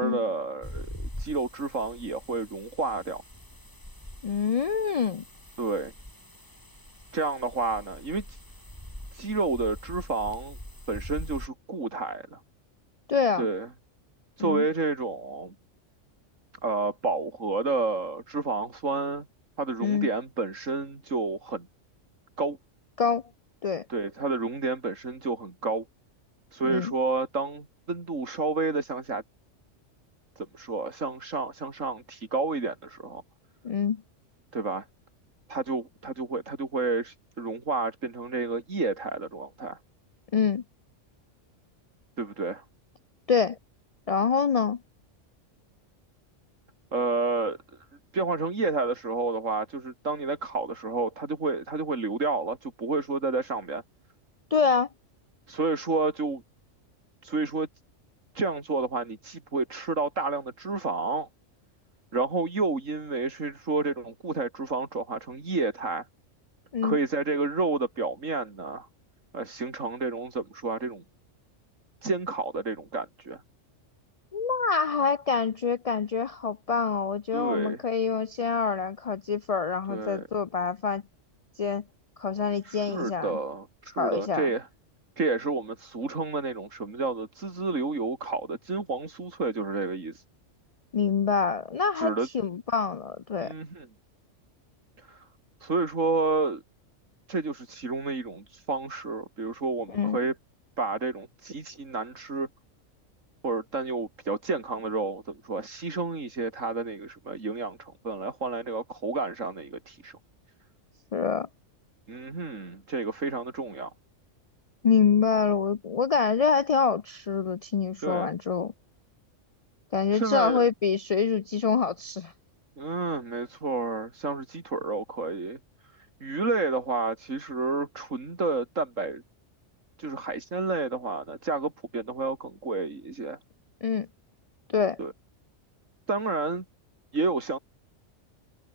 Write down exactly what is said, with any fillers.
的肌肉脂肪也会融化掉。嗯，对。这样的话呢，因为肌肉的脂肪本身就是固态的。对啊。对，作为这种、嗯、呃饱和的脂肪酸，它的熔点本身就很高。高。对。对，它的熔点本身就很高，所以说当温度稍微的向下，怎么说，向上向上提高一点的时候，嗯，对吧？它就它就会它就会融化变成这个液态的状态，嗯，对不对？对，然后呢？呃，变化成液态的时候的话，就是当你在烤的时候，它就会它就会流掉了，就不会说再在上边。对啊。所以说就，所以说这样做的话，你既不会吃到大量的脂肪。然后又因为是说这种固态脂肪转化成液态，嗯、可以在这个肉的表面呢，呃，形成这种怎么说啊？这种煎烤的这种感觉。那还感觉感觉好棒哦！我觉得我们可以用鲜奥尔良烤鸡粉，然后再做把它放煎烤箱里煎一下，烤一下。这这也是我们俗称的那种什么叫做滋滋流油烤的金黄酥脆，就是这个意思。明白了，那还挺棒的，对。嗯哼。所以说，这就是其中的一种方式。比如说，我们可以把这种极其难吃，嗯、或者但又比较健康的肉，怎么说，牺牲一些它的那个什么营养成分，来换来这个口感上的一个提升。是。嗯哼，这个非常的重要。明白了，我我感觉这还挺好吃的，听你说完之后。感觉至少会比水煮鸡胸好吃。嗯，没错，像是鸡腿肉可以。鱼类的话，其实纯的蛋白，就是海鲜类的话呢，价格普遍都会要更贵一些。嗯，对。对。当然，也有相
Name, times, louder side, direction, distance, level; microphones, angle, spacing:
voice 1, 0.0-3.2 5.6-5.9 7.1-8.4 9.1-10.6 10.9-12.4 13.4-13.7 14.4-15.5 16.6-19.3 19.6-21.7 22.4-22.6 23.9-25.8 26.5-29.2 30.4-33.2 34.5-34.8 35.5-39.8 42.2-42.6 46.9-47.6 48.1-53.8 55.5-56.4 57.2-57.7 58.3-61.3 62.1-66.1 66.8-68.9 69.3-71.0 72.0-73.4 77.3-77.8 79.9-80.2 82.6-84.7 85.2-90.2 91.9-92.3 93.4-93.9 95.0-95.2 95.6-96.6 97.3-100.3 100.8-102.5 103.4-110.2 112.1-113.9 118.0-118.3 120.1-120.6 122.8-125.6 125.9-129.2 130.0-133.4 135.0-135.1 136.1-136.6 137.1-137.6, right 3 dB, 75° right, 3.6 m, -30 dB
sound 1, 0.6-11.5, left 1 dB, 15° left, 4.8 m, -43 dB
voice 2, 4.2-5.2 13.1-13.5 14.4-14.7 19.8-20.1 23.0-23.2 23.6-23.8 26.6-26.9 33.6-34.0 40.3-40.6 43.3-43.6 44.1-44.8 54.5-54.9 66.7-67.0 74.3-81.0 81.6-81.8 82.2-83.4 84.0-84.5 90.9-93.5 99.9-100.3 111.1-111.5 114.8-118.7 119.9-122.3 133.8-134.1 134.7-135.0, left 6 dB, 65° left, 0.3 m, -26 dB
omnidirectional pair, 1.3 m